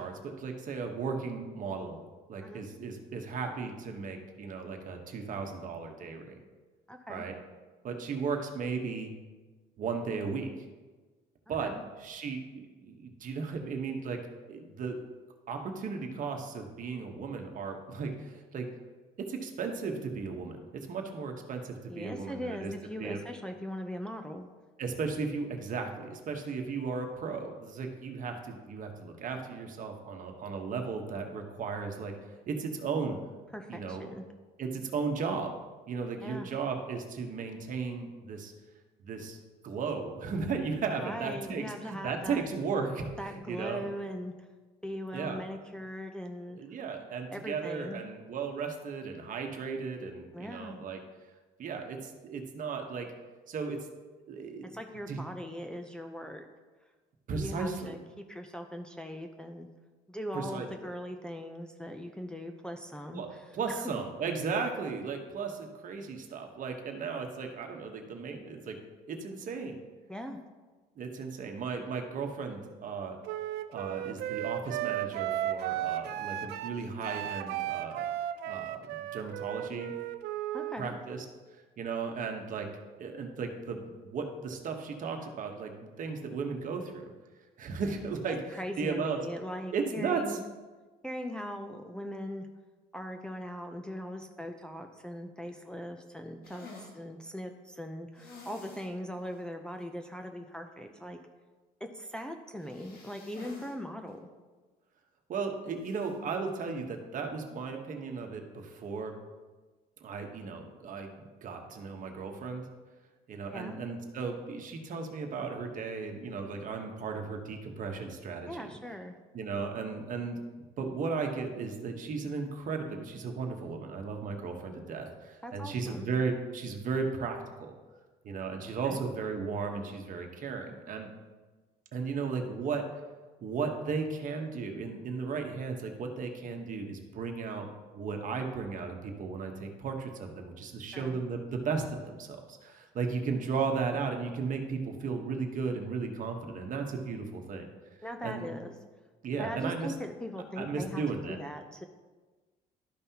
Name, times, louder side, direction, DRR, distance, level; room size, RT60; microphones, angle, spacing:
voice 1, 0.0-2.0 2.3-6.4 7.1-7.3 7.8-9.1 9.8-10.5 11.5-15.0 15.5-18.7 19.2-22.7 23.0-23.2 24.8-32.2 32.5-33.2 33.7-34.0 34.6-35.5 35.9-38.5 39.0-39.4 39.6-43.8 45.1-45.4 46.6-51.0 51.6-53.1 53.5-53.9 54.3-54.7 55.1-55.2 57.3-57.9 60.3-60.9 63.1-68.8 69.1-69.8 71.0-73.2 73.7-78.1 78.4-79.9 80.8-81.2 81.5-87.1 87.6-89.2 89.7-90.4 105.3-109.2 110.0-112.7 113.3-118.7 119.3-120.4 120.8-127.7 128.2-131.1 131.9-132.9 133.4-137.7 137.9-147.7 148.2-148.5 149.2-149.9 150.6-151.4, right 5 dB, 50° right, 4 dB, 1.1 m, -35 dB
voice 2, 6.9-7.2 11.5-11.8 21.9-24.5 33.5-34.3 36.2-36.5 41.0-42.5 43.2-44.5 44.8-46.6 47.3-48.0 50.3-50.8 54.7-56.5 57.3-59.7 60.1-63.9 70.1-70.4 80.5-80.9 88.5-90.4 91.0-92.5 92.9-101.2 101.8-104.2 113.5-113.8 118.5-119.2 125.4-126.1 128.8-129.0 140.9-141.2 148.0-148.7 149.3-151.8, equal, 5° left, 3 dB, 0.5 m, -40 dB
Wind instrument woodwind instrument, 73.2-80.8, right 12 dB, 80° right, 0.4 m, -35 dB
sound 1, 96.4-97.0 98.2-98.9 99.3-99.4 99.8-99.9 102.6-103.8 104.1-104.2 105.8-106.1, left 3 dB, 60° left, 1.8 m, -50 dB
12.0 x 5.4 x 2.9 m, 1.3 s
cardioid pair, 110°, 17 cm